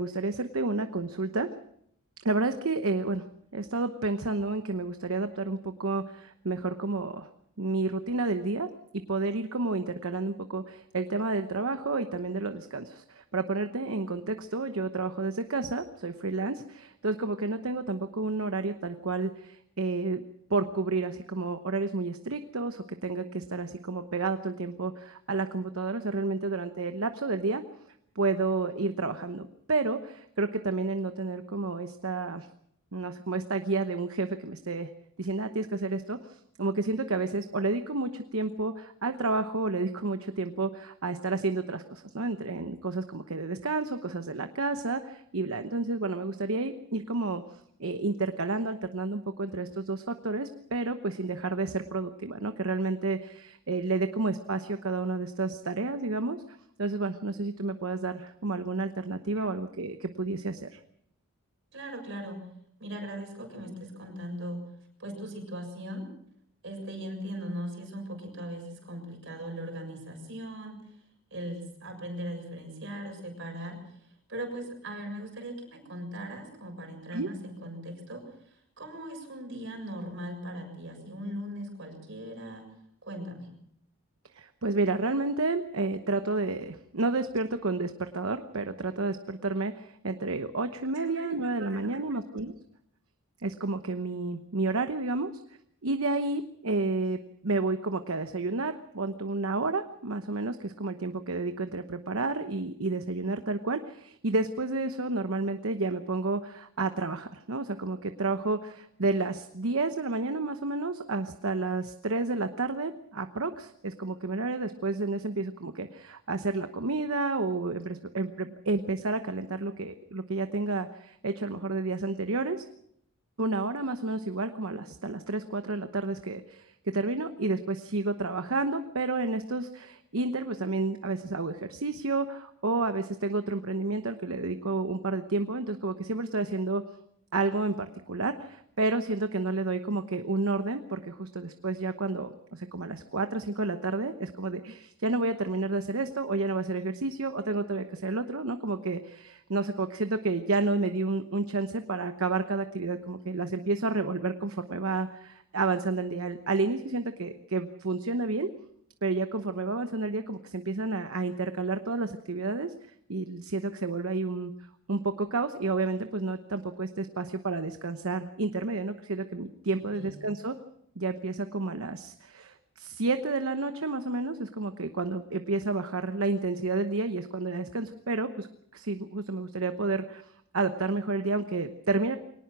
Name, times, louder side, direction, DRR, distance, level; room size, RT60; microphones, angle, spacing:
voice 1, 0.0-1.5 2.2-3.2 3.5-7.3 7.6-8.7 9.1-20.2 20.5-27.6 28.2-32.5 32.9-34.9 35.2-47.4 47.8-56.4 56.8-60.8 77.1-77.3 84.3-92.5 93.4-95.3 95.8-122.6 123.4-136.8 137.3-158.5 159.0-164.5 164.9-170.6 171.0-178.5 178.7-182.2, right 3 dB, 70° right, 8 dB, 1.0 m, -30 dB
voice 2, 61.7-62.4 62.8-64.6 65.0-66.0 66.6-70.8 71.3-73.8 74.3-78.2 78.8-82.7 83.0-83.5 91.0-92.2 169.7-170.2, equal, 55° right, 2 dB, 7.0 m, -39 dB
23.0 x 19.0 x 6.1 m, 0.68 s
head